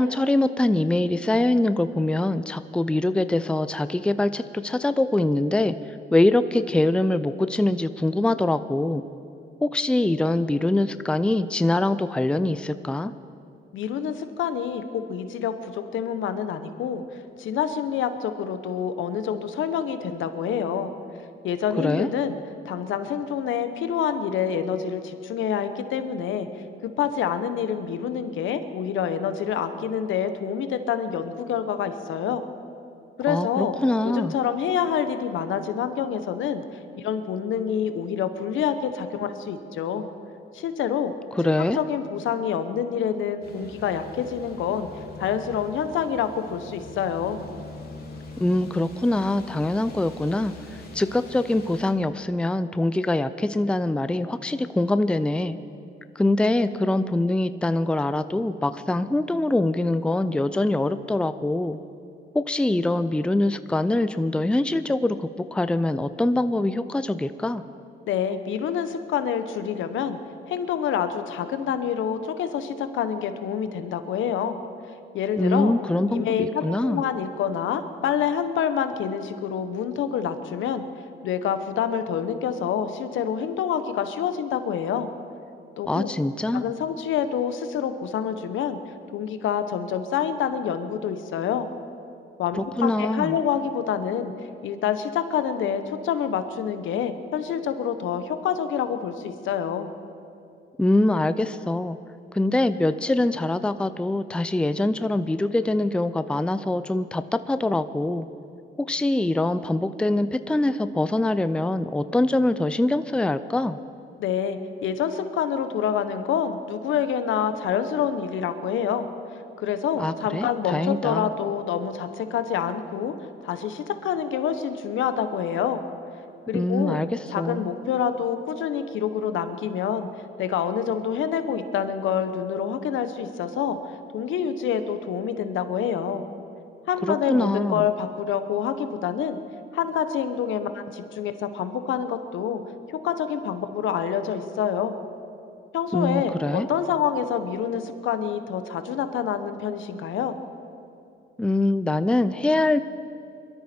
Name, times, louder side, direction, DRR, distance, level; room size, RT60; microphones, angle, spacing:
voice 1, 0.0-5.7 6.1-9.0 9.6-13.1 21.8-22.1 33.3-34.4 41.4-41.8 48.4-50.5 50.9-55.6 56.2-61.8 62.3-67.6 75.4-77.0 85.9-86.6 92.5-93.4 100.8-102.0 102.3-108.3 108.8-113.8 120.0-121.3 126.5-127.7 137.0-137.8 145.9-146.7 151.4-152.8, left 2 dB, 5° left, 12 dB, 0.5 m, -23 dB
voice 2, 13.7-17.0 17.4-20.9 21.4-22.4 22.6-26.5 26.8-32.4 33.2-33.7 34.0-36.6 37.0-40.1 40.5-41.1 41.8-44.9 45.2-47.4 68.1-70.2 70.5-74.6 75.1-75.7 76.1-80.8 81.2-85.1 85.8-86.1 86.5-88.8 89.1-91.7 92.4-94.3 94.6-99.9 114.2-119.1 119.6-123.1 123.4-125.8 126.5-127.0 127.3-130.1 130.4-133.8 134.1-136.2 136.9-139.4 139.7-142.6 143.0-144.9 145.7-150.4, left 8 dB, 80° left, 10 dB, 1.0 m, -27 dB
sound 1, 43.4-51.9, left 2 dB, 50° left, 2.9 m, -43 dB
22.0 x 13.0 x 4.4 m, 2.5 s
cardioid pair, 90°, 20 cm